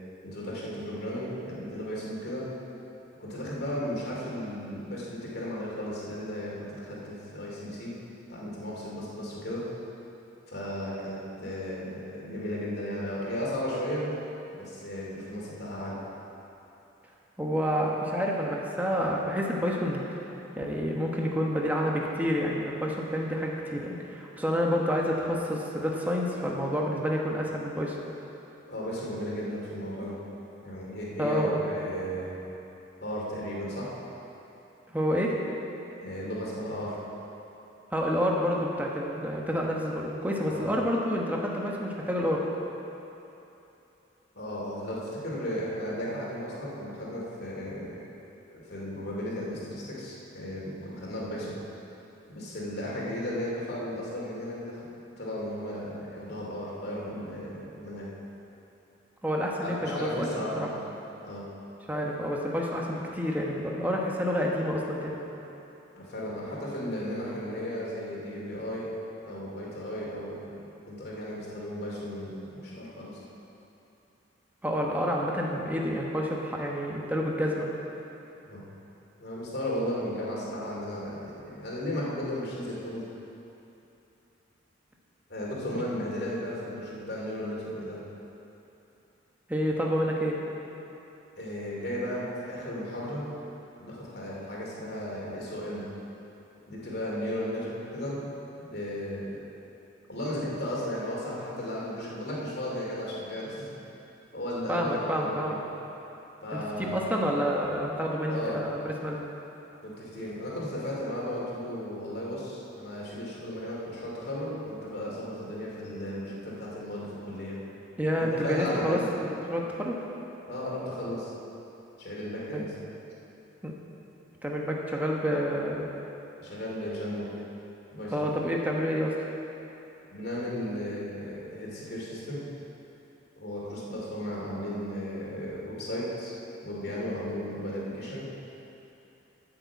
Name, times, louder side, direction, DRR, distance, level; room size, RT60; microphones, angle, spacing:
voice 1, 0.2-2.5 3.2-8.0 8.3-9.7 10.5-14.1 14.5-16.0 28.7-30.2 30.6-32.4 33.0-33.9 36.0-37.0 40.4-40.7 44.3-48.0 48.5-51.6 52.3-54.8 55.2-58.1 59.6-60.7 61.2-61.5 66.0-68.9 69.2-70.6 70.9-73.2 78.4-78.6 79.2-83.0 85.3-88.0 91.4-93.2 93.8-95.9 96.7-98.2 98.6-99.5 100.1-103.7 104.3-105.6 106.4-107.1 108.3-108.6 109.8-117.6 118.1-119.1 120.5-121.3 122.0-122.7 126.4-127.3 127.9-128.3 130.1-132.4 133.4-136.3 136.6-138.3, equal, 55° left, -5 dB, 2.6 m, -35 dB
voice 2, 17.4-20.0 20.6-28.0 31.2-31.7 34.9-35.3 37.9-42.4 59.2-60.3 61.9-65.1 74.6-77.7 89.5-90.3 104.7-105.6 106.5-109.2 118.0-120.0 122.5-122.7 123.6-123.7 124.4-125.8 128.1-129.1, equal, 10° right, -2 dB, 1.0 m, -29 dB
8.4 x 6.8 x 8.3 m, 3.0 s
head